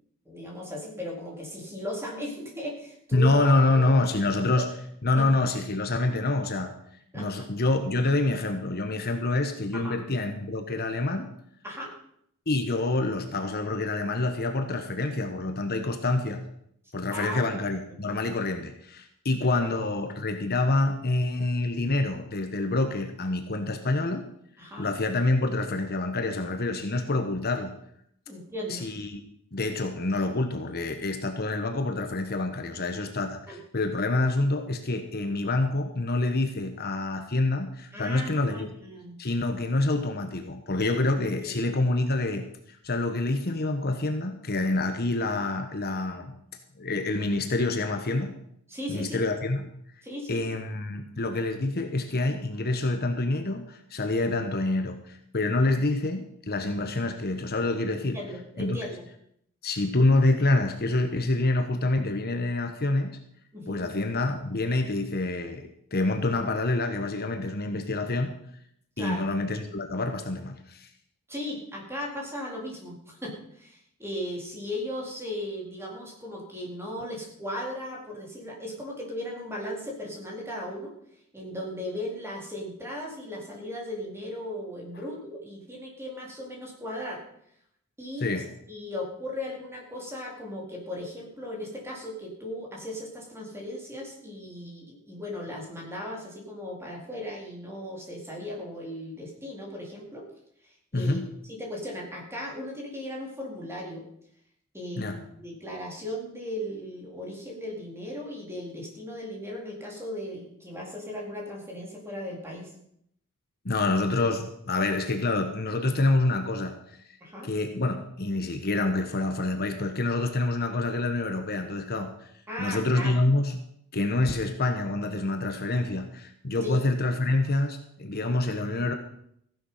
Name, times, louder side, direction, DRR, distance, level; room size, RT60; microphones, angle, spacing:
voice 1, 0.3-3.4 4.6-4.7 5.2-5.3 7.1-7.4 9.7-10.0 11.6-11.9 17.1-17.4 17.9-18.0 19.4-19.5 24.6-24.9 28.3-28.9 33.5-33.6 37.9-39.2 41.4-41.6 48.7-49.2 50.0-50.4 58.1-59.1 63.5-63.9 69.0-69.3 71.3-80.9 81.3-87.2 88.0-88.3 88.7-100.2 100.6-101.2 101.5-104.0 104.7-112.7 117.2-117.5 122.5-123.2 126.6-126.8, left 1 dB, 10° right, -2 dB, 4.1 m, -37 dB
voice 2, 3.1-4.7 5.0-6.7 7.1-11.3 12.5-16.4 16.9-24.2 24.8-27.7 28.7-29.2 29.5-38.7 39.2-46.4 46.8-48.3 48.9-49.6 50.3-58.2 58.6-58.8 59.6-63.2 63.7-68.4 69.0-70.9 88.2-88.4 100.9-101.2 105.0-105.2 113.6-117.2 117.4-122.3 122.6-123.6 123.9-128.9, left 2 dB, 45° left, 6 dB, 1.2 m, -27 dB
15.5 x 11.0 x 5.7 m, 0.70 s
head